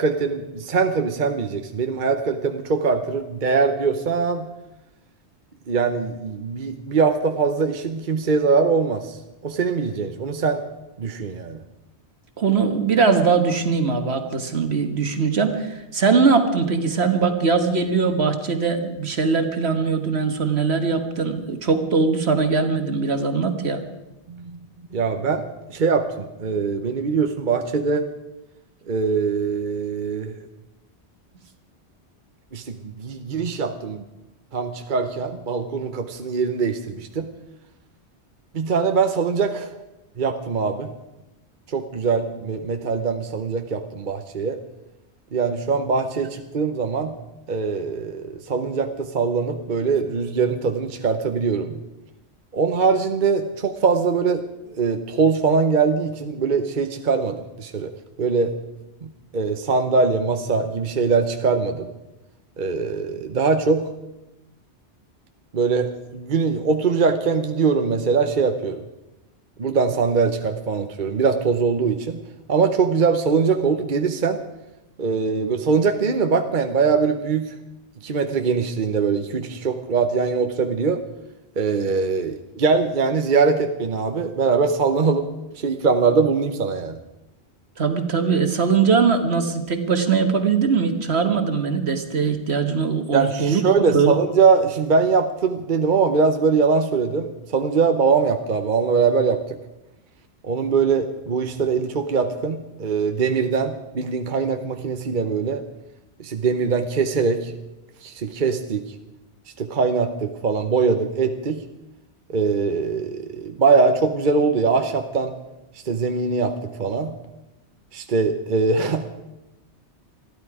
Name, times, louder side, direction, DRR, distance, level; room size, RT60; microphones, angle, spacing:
voice 1, 0.0-4.5 5.7-9.2 9.4-10.6 11.0-11.6 24.3-24.6 24.9-25.4 25.7-28.1 28.9-30.3 32.5-34.0 34.5-37.3 38.5-39.7 40.2-40.9 41.7-44.6 45.3-47.1 47.5-51.8 52.5-57.9 58.2-58.5 59.0-61.9 62.6-63.9 65.5-68.8 69.6-72.2 72.5-74.4 75.0-77.5 78.0-81.0 81.6-87.0 93.1-99.6 100.4-105.6 106.2-107.5 108.0-108.8 109.6-111.6 112.3-115.3 115.8-117.2 117.9-119.0, right 5 dB, 50° right, 7 dB, 1.1 m, -22 dB
voice 2, 12.4-23.8 87.8-94.1, right 5 dB, 70° right, 7 dB, 1.7 m, -21 dB
21.5 x 14.0 x 4.9 m, 0.96 s
omnidirectional pair, 1.1 m